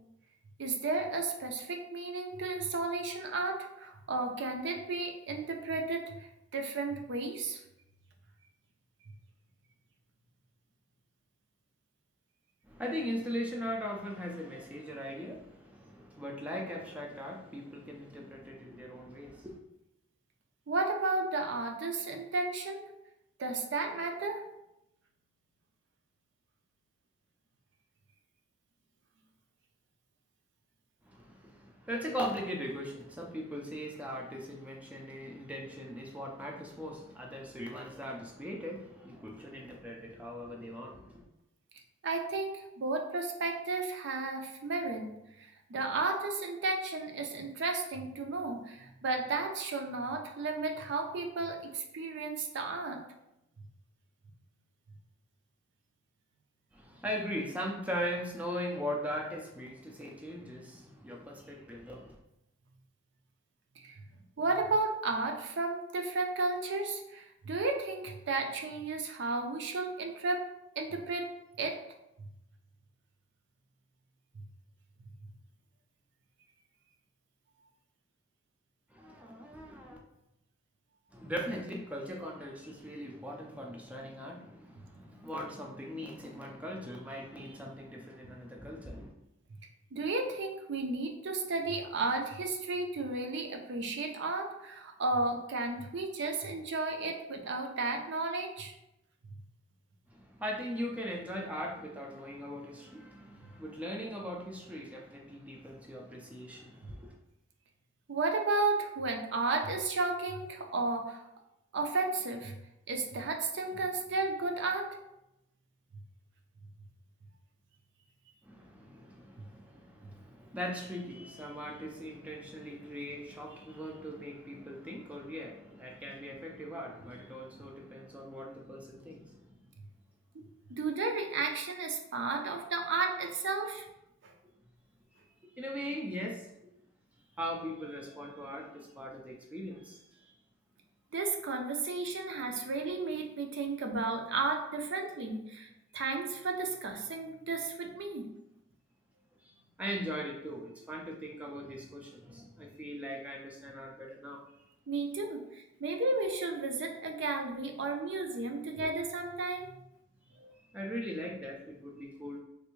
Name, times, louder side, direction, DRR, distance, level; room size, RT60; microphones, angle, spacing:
voice 1, 0.6-7.6 20.7-22.8 23.4-24.4 42.0-45.1 45.4-53.0 63.8-63.9 64.4-70.4 70.8-71.2 71.6-71.7 89.9-98.7 108.1-111.2 111.7-112.5 112.9-114.9 130.3-130.4 130.7-133.9 134.2-134.3 141.1-145.7 145.9-148.3 154.9-159.7 160.4-160.5, right 3 dB, 60° right, 3 dB, 0.5 m, -33 dB
voice 2, 12.6-19.6 31.0-41.2 56.7-62.2 78.9-80.0 81.1-89.1 100.1-107.1 118.4-129.5 135.5-136.5 137.4-140.3 149.4-154.4 160.7-162.4, equal, 5° right, -1 dB, 0.4 m, -40 dB
3.3 x 2.5 x 3.0 m, 0.85 s
head